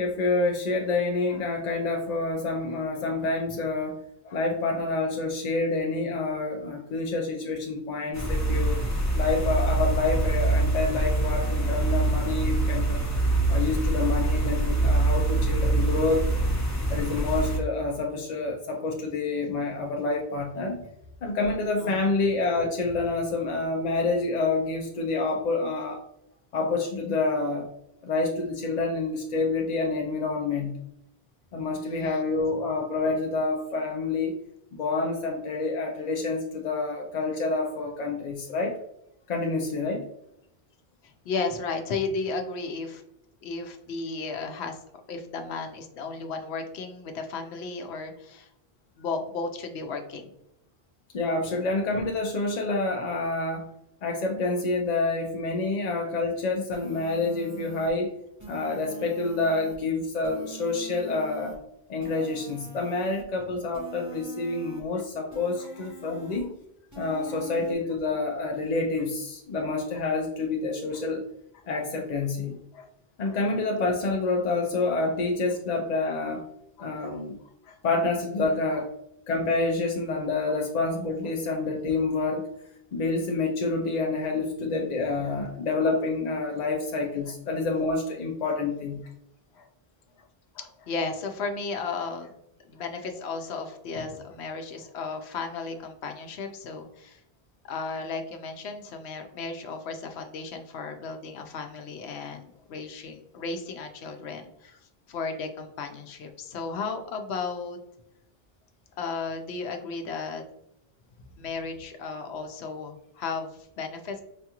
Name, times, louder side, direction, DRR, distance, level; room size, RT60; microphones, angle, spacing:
voice 1, 0.0-8.8 9.1-13.1 13.5-16.4 16.9-20.8 21.2-26.0 26.5-27.7 28.0-30.7 31.5-34.3 34.7-38.8 39.3-40.0 51.1-53.7 54.0-58.1 58.5-61.5 61.9-66.5 67.0-71.2 71.7-72.6 73.2-76.4 76.8-77.4 77.8-78.9 79.3-82.5 82.9-89.0 94.0-94.1, left 3 dB, 55° left, 0 dB, 0.5 m, -28 dB
sound 1, 8.1-17.6, right 2 dB, 20° left, 0.7 m, -24 dB
voice 2, 21.8-22.1 31.7-32.2 41.3-43.0 43.4-44.8 45.1-48.5 49.0-50.3 65.0-65.1 65.6-65.8 67.3-67.4 72.7-72.9 73.3-73.4 76.8-77.2 77.6-77.8 89.5-89.7 90.5-92.3 92.7-97.2 97.6-104.8 105.1-107.8 109.0-110.4 111.4-114.2, left 4 dB, 90° left, 5 dB, 0.8 m, -34 dB
sound 2, 56.7-57.9 58.4-59.8 60.2-61.6 62.0-63.2 63.7-64.8 65.3-66.4 66.9-67.7, right 1 dB, 20° right, 0.9 m, -43 dB
5.1 x 2.3 x 2.8 m, 0.81 s
omnidirectional pair, 1.1 m